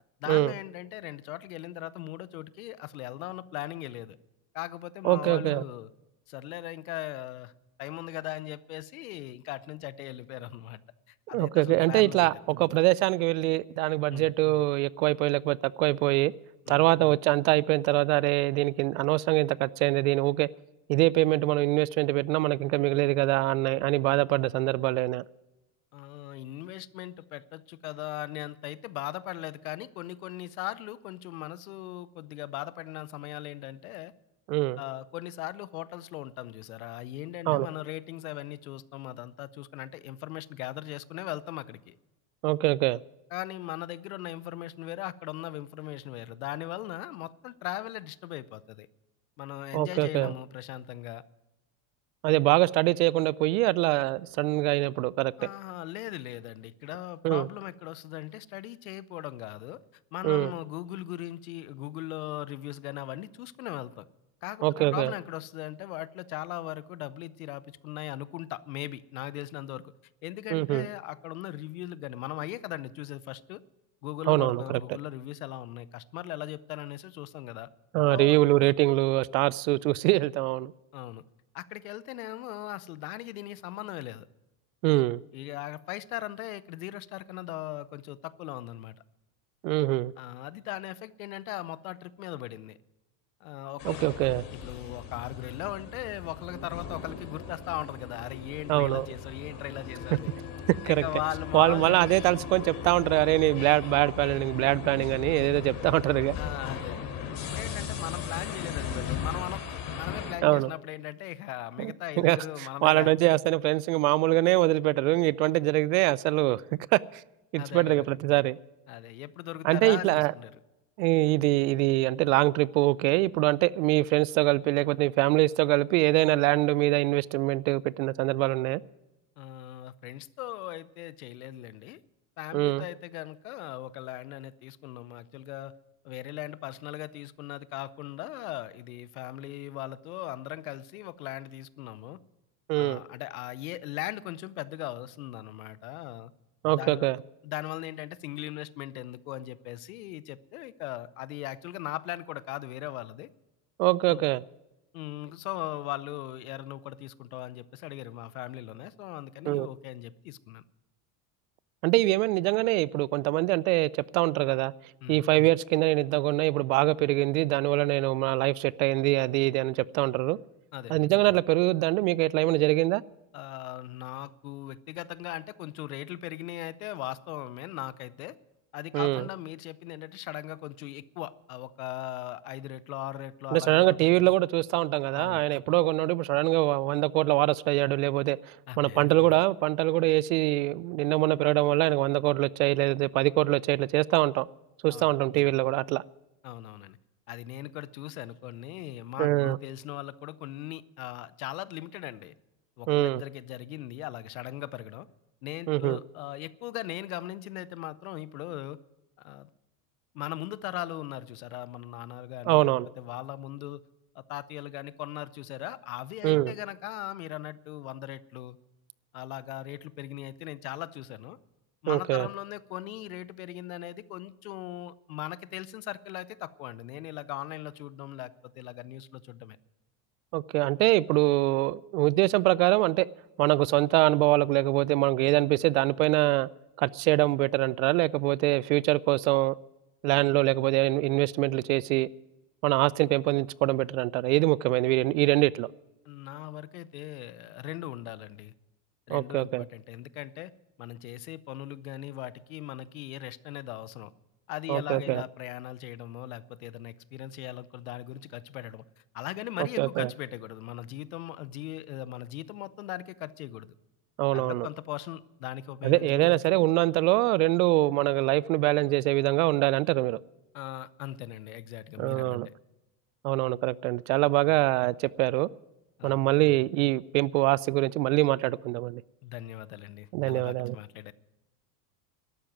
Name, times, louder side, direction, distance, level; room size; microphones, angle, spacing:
voice 1, 0.2-4.2 4.5-5.9 6.3-7.5 7.8-10.8 11.1-12.4 14.1-14.3 16.7-16.8 25.9-34.1 34.8-42.0 43.3-48.9 49.4-51.2 55.4-59.8 60.1-64.1 64.4-69.9 70.2-73.6 74.0-77.7 78.1-78.4 80.9-81.2 81.5-84.3 85.3-89.0 90.2-92.8 93.4-94.1 94.5-100.3 100.8-102.0 106.3-107.0 107.4-113.1 117.6-118.1 118.9-120.5 129.4-132.0 132.4-135.7 136.0-142.2 142.8-146.3 146.8-147.1 147.4-153.3 154.1-154.3 154.9-160.6 165.0-165.3 170.7-171.1 173.3-178.4 178.7-184.0 185.1-185.5 188.7-189.1 194.9-195.1 196.4-197.0 197.3-202.3 202.8-205.1 205.4-208.8 209.2-209.5 210.1-213.8 214.1-218.6 219.1-221.4 221.8-229.6 246.1-248.5 249.1-250.5 250.8-254.1 254.5-258.8 259.1-263.7 264.3-266.3 270.5-272.5 274.5-274.6 276.0-276.3 279.2-281.1, left 16 dB, 90° left, 0.7 m, -39 dB
voice 2, 5.0-5.6 11.3-16.3 16.7-20.5 20.9-25.2 34.5-34.8 37.5-37.7 42.4-43.0 49.7-50.3 52.2-55.3 57.2-57.5 60.2-60.5 64.6-65.1 70.5-70.9 74.3-74.8 77.9-80.7 84.8-85.2 89.6-90.1 93.8-94.4 98.7-99.1 100.8-101.1 101.5-106.4 110.4-110.7 111.8-116.6 116.9-117.2 117.5-118.6 119.6-120.3 121.0-128.8 132.5-132.8 142.7-143.0 146.6-147.2 153.8-154.4 159.5-159.7 161.8-164.7 165.1-170.4 170.9-173.0 178.9-179.2 183.5-194.5 194.8-196.0 199.2-199.6 202.9-203.2 205.7-206.0 212.5-212.9 216.2-216.5 221.9-222.3 230.3-233.1 233.4-236.5 236.8-239.5 240.0-242.1 242.6-245.7 249.1-249.6 254.7-255.2 259.8-260.1 264.2-264.7 265.8-270.2 272.0-272.5 273.2-275.5 276.0-279.0 280.1-280.8, right 20 dB, 80° right, 0.5 m, -24 dB
sound 1, 93.8-110.3, left 7 dB, 55° left, 3.4 m, -38 dB
12.5 x 8.8 x 9.3 m
supercardioid pair, 120°, 41 cm